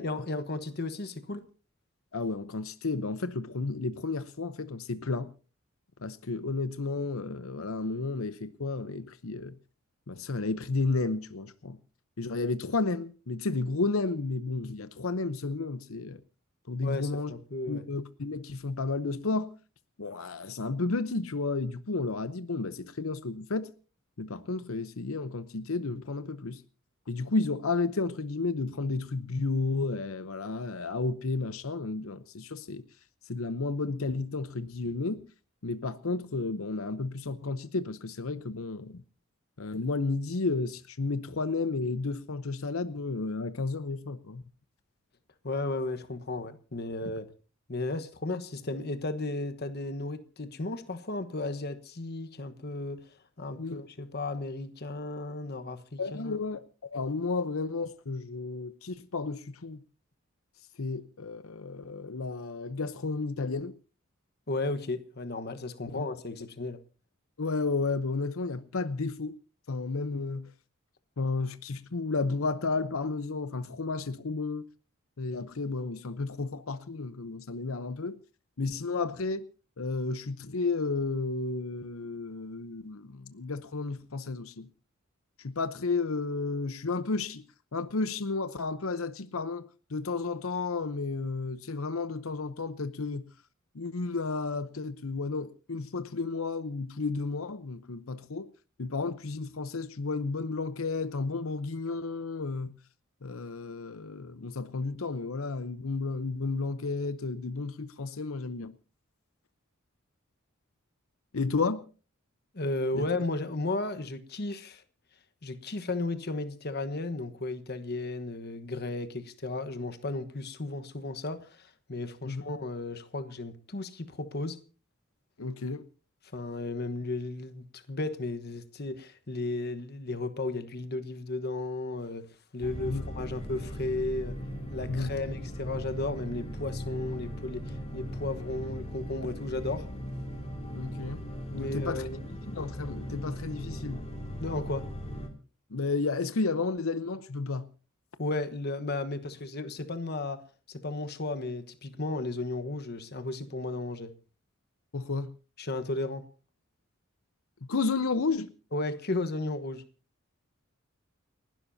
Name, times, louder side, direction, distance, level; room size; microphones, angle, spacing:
voice 1, 0.0-1.4 16.8-17.9 45.4-47.2 47.7-53.0 53.4-56.4 64.5-66.8 112.5-114.8 115.4-124.6 126.3-132.3 132.5-134.4 134.7-139.9 141.5-142.2 144.4-144.9 148.2-150.4 150.7-154.1 155.6-156.2 158.7-159.8, left 2 dB, 50° left, 1.3 m, -34 dB
voice 2, 2.1-5.3 6.0-9.6 10.1-11.8 12.2-16.2 16.7-17.3 17.7-19.6 20.0-23.7 24.2-26.6 27.1-32.8 33.3-35.3 35.6-39.0 39.6-44.4 53.6-53.8 56.0-59.8 60.8-63.8 65.9-66.0 67.4-69.4 69.7-70.5 71.2-74.7 75.2-78.2 78.6-79.5 79.8-84.7 85.4-87.4 87.7-93.3 93.7-98.5 98.8-102.8 103.2-108.7 111.3-111.9 112.9-113.1 122.2-122.4 125.4-125.8 132.8-133.0 134.9-135.1 140.7-141.2 141.5-142.1 142.5-144.1 145.7-147.7 154.9-155.3 157.6-158.5, left 3 dB, 85° left, 0.8 m, -32 dB
sound 1, 132.6-145.3, equal, 30° left, 2.8 m, -38 dB
29.5 x 12.0 x 2.7 m
head